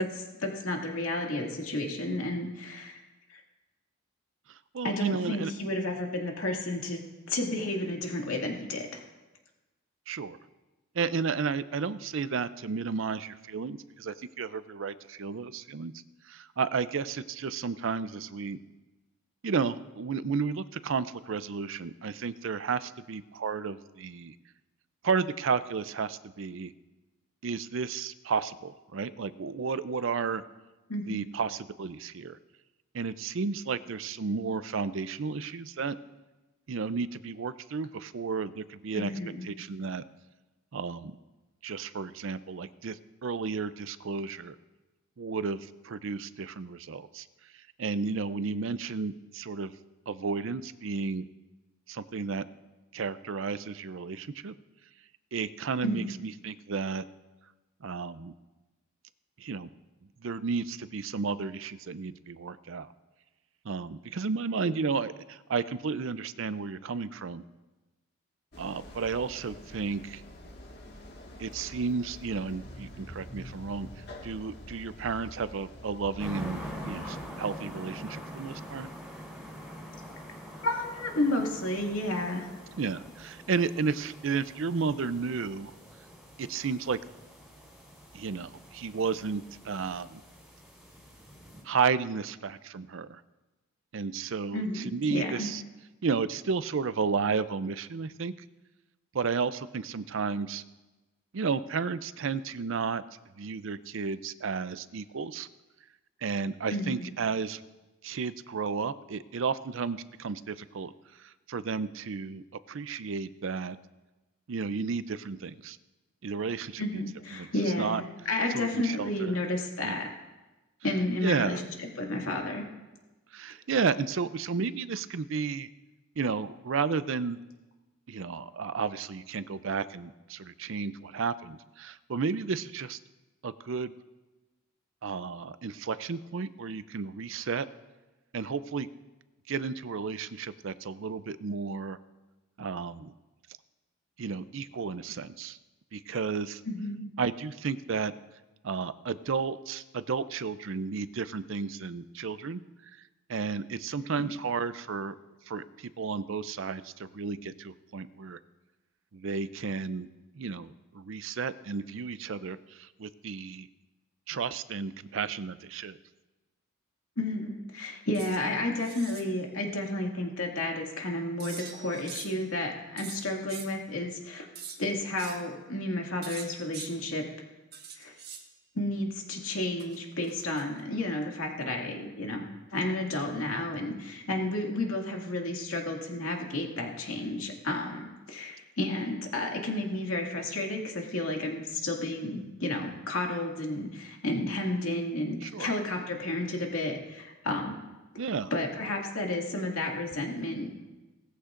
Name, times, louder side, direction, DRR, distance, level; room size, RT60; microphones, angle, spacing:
voice 1, 0.0-3.0 3.3-3.4 4.8-9.0 30.9-31.2 38.9-39.4 55.8-56.1 80.6-82.5 94.5-95.5 106.7-107.1 116.8-120.1 120.8-122.7 146.7-147.1 154.2-154.3 167.2-174.5 174.8-177.3 178.0-178.2 178.7-182.4 182.7-197.8 198.5-200.7, left 1 dB, 80° left, 0 dB, 2.3 m, -32 dB
voice 2, 4.7-5.5 10.1-10.4 10.9-15.9 16.3-18.6 19.4-24.3 25.0-26.7 27.4-30.4 31.1-32.4 32.9-36.0 36.7-39.1 39.4-40.0 40.7-41.2 41.6-44.5 45.2-47.3 47.8-49.7 50.1-51.2 51.9-52.4 52.9-54.5 55.3-57.0 57.8-58.3 59.4-59.7 60.2-62.9 63.6-67.4 68.6-70.2 71.4-73.9 74.2-78.9 82.8-85.7 86.4-87.0 88.1-90.2 91.6-93.2 93.9-95.6 96.0-98.3 99.1-100.6 101.3-103.0 103.4-105.5 106.2-107.6 108.0-110.9 111.2-113.8 114.5-115.8 116.2-117.0 117.3-117.5 117.8-118.0 118.5-119.4 119.8-120.0 121.2-121.6 123.3-125.7 126.2-127.4 128.1-133.0 133.4-133.9 135.0-137.7 138.3-138.9 139.5-142.0 142.6-143.1 144.2-145.6 145.9-146.6 147.2-148.1 148.6-152.6 153.3-155.1 155.5-158.4 159.1-160.1 160.3-163.7 164.3-166.0 195.4-195.7 198.2-198.5, right 5 dB, 65° right, 14 dB, 0.5 m, -32 dB
sound 1, 68.5-77.3, left 1 dB, 50° left, 1.8 m, -46 dB
Car passing by, 76.2-91.6, equal, ahead, 3.7 m, -45 dB
sound 2, 168.1-168.4 168.8-169.3 171.4-172.4 173.0-173.7 174.6-174.8 175.2-175.4 176.2-176.9 177.7-178.5 179.8-180.8, right 7 dB, 45° right, 1.5 m, -43 dB
18.5 x 14.5 x 2.5 m, 1.1 s
head